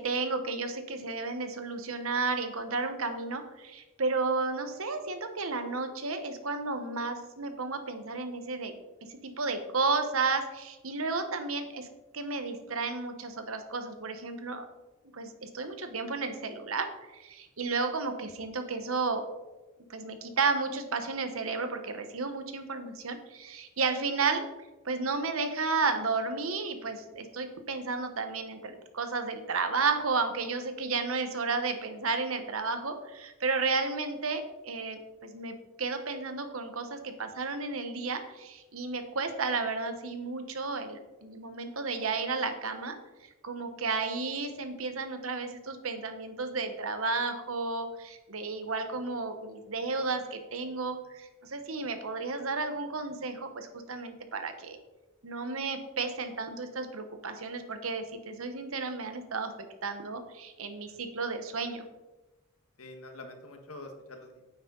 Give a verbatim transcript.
tengo, que yo sé que se deben de solucionar y encontrar un camino, pero no sé, siento que en la noche es cuando más me pongo a pensar en ese de ese tipo de cosas, y luego también es que me distraen muchas otras cosas. Por ejemplo, pues estoy mucho tiempo en el celular y luego como que siento que eso pues me quita mucho espacio en el cerebro porque recibo mucha información y al final pues no me deja dormir y pues estoy pensando también entre cosas del trabajo, aunque yo sé que ya no es hora de pensar en el trabajo, pero realmente eh, pues me quedo pensando con cosas que pasaron en el día y me cuesta, la verdad, sí, mucho el, el momento de ya ir a la cama, como que ahí se empiezan otra vez estos pensamientos de trabajo, de igual como mis deudas que tengo. No sé si me podrías dar algún consejo, pues justamente para que no me pesen tanto estas preocupaciones, porque si te soy sincera me han estado afectando en mi ciclo de sueño. Sí, no, lamento mucho escucharlo así.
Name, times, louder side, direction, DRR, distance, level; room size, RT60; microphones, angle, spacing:
voice 1, 0.0-8.8 9.1-11.9 12.1-14.6 15.1-19.2 19.9-24.4 24.8-43.0 43.4-54.8 55.2-61.9, right 4 dB, 75° right, 8 dB, 1.2 m, -32 dB
voice 2, 62.8-64.5, left 2 dB, 85° left, 4 dB, 1.6 m, -46 dB
9.3 x 8.2 x 4.0 m, 1.1 s
head